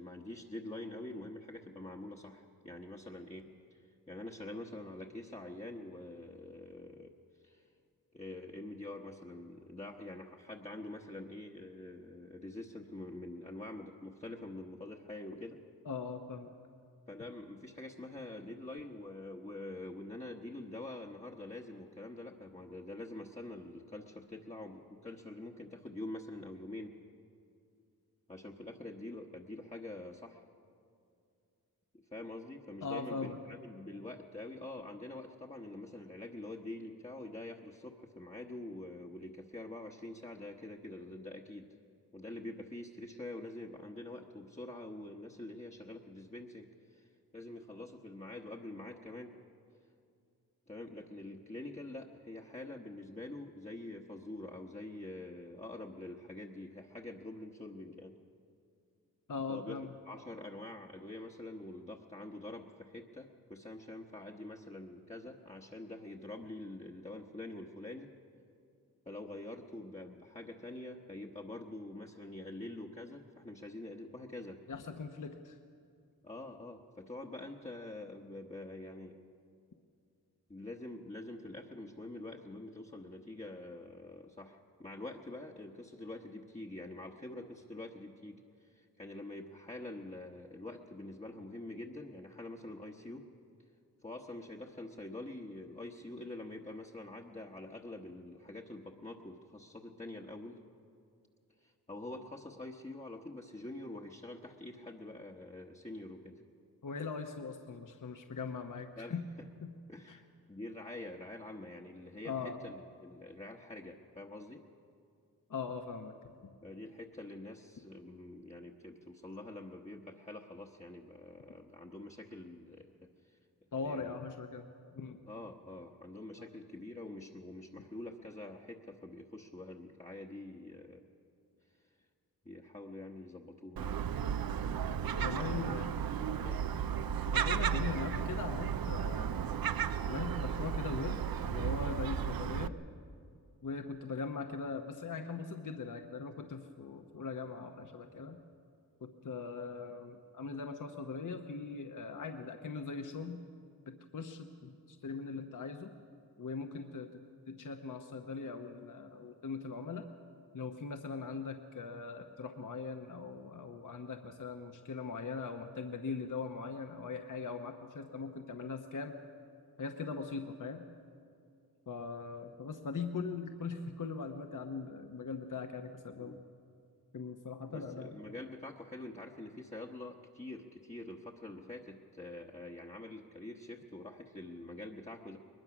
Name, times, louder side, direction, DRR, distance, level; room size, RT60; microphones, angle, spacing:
voice 1, 0.0-7.1 7.4-7.6 8.1-15.6 17.1-27.0 28.3-30.4 31.9-41.7 42.1-49.3 50.7-58.2 59.5-68.1 69.1-74.6 76.2-79.2 80.5-93.3 94.0-100.6 101.6-106.4 109.0-109.2 109.9-114.6 116.6-123.4 123.8-124.2 124.8-124.9 125.3-131.0 132.4-134.0 135.5-135.7 136.1-136.7 176.2-176.4 177.7-185.4, left 2 dB, 20° left, -1 dB, 1.1 m, -46 dB
voice 2, 15.8-16.5 32.8-33.4 59.3-59.9 74.7-75.6 106.8-109.3 109.6-109.7 110.1-110.2 112.2-112.6 115.5-116.1 123.7-125.2 126.4-126.5 135.1-136.0 137.3-139.4 140.1-142.8 143.6-148.4 149.0-153.4 153.9-155.9 156.4-160.1 160.5-169.1 169.8-170.9 171.9-176.4 177.1-178.2, left 5 dB, 55° left, 5 dB, 1.0 m, -40 dB
Gull seagull, 133.8-142.7, right 8 dB, 70° right, 0.6 m, -34 dB
21.5 x 20.5 x 6.0 m, 2.4 s
wide cardioid pair, 75°, 37 cm